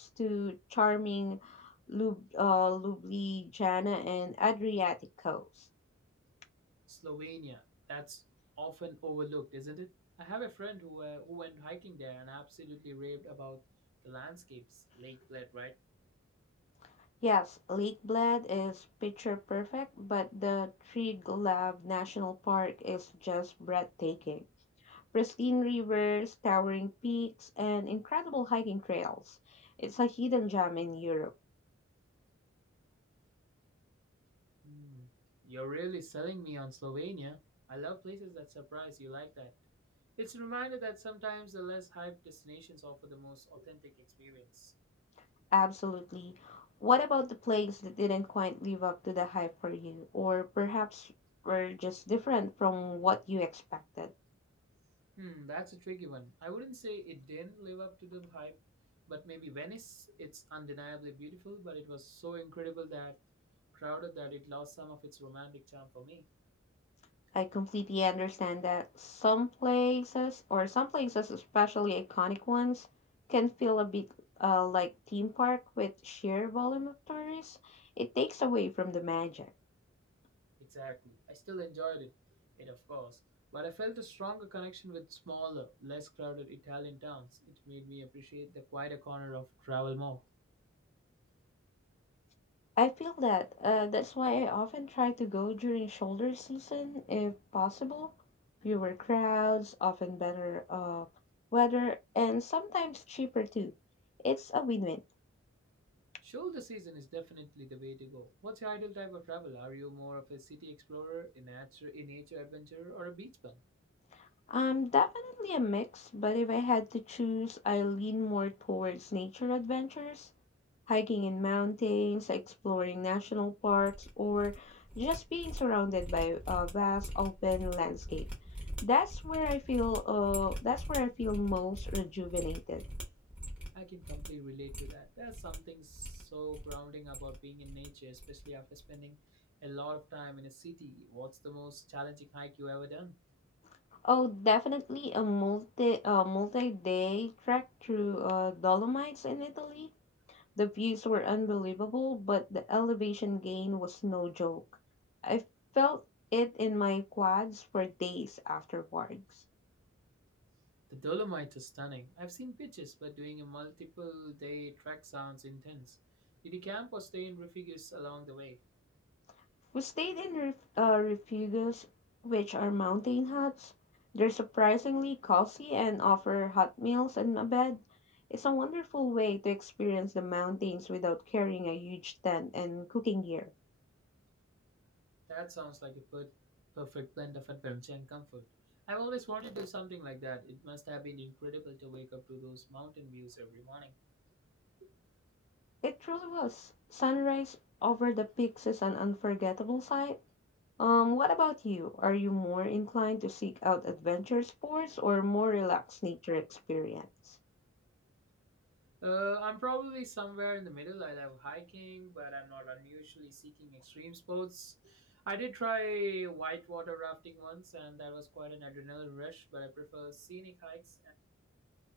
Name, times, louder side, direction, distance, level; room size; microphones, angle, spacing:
voice 1, 0.0-5.0 5.2-5.4 17.2-24.4 24.9-29.3 29.8-31.3 45.5-51.1 51.4-54.1 67.3-72.9 73.3-74.0 74.4-77.6 78.0-79.5 92.8-98.1 98.6-101.1 101.5-103.7 104.2-105.0 114.5-120.3 120.9-128.3 128.8-132.8 144.0-149.9 150.6-154.6 155.2-155.4 155.7-156.0 156.3-159.2 169.7-171.9 172.2-173.7 174.1-177.8 178.3-183.5 195.8-200.2 200.8-207.1, left 4 dB, 35° left, 0.4 m, -32 dB
voice 2, 6.9-7.6 7.9-8.2 8.6-9.9 10.2-13.6 14.0-14.6 14.9-15.7 34.6-35.1 35.4-37.4 37.7-39.5 40.2-43.9 44.2-44.7 55.2-58.6 59.1-63.2 63.7-66.2 80.6-82.1 82.6-83.2 83.5-90.2 106.2-113.6 133.7-139.2 139.6-143.2 160.9-166.0 166.4-168.6 185.3-186.3 186.8-188.4 188.9-193.9 209.0-221.1, right 2 dB, 85° right, 0.7 m, -42 dB
handle gear, 123.7-124.6 124.8-133.8 134.0-134.3 134.6-135.6 135.9-136.7 137.0-137.9 138.1-138.5 138.7-138.9, equal, 5° right, 0.7 m, -42 dB
2.7 x 2.2 x 2.6 m
head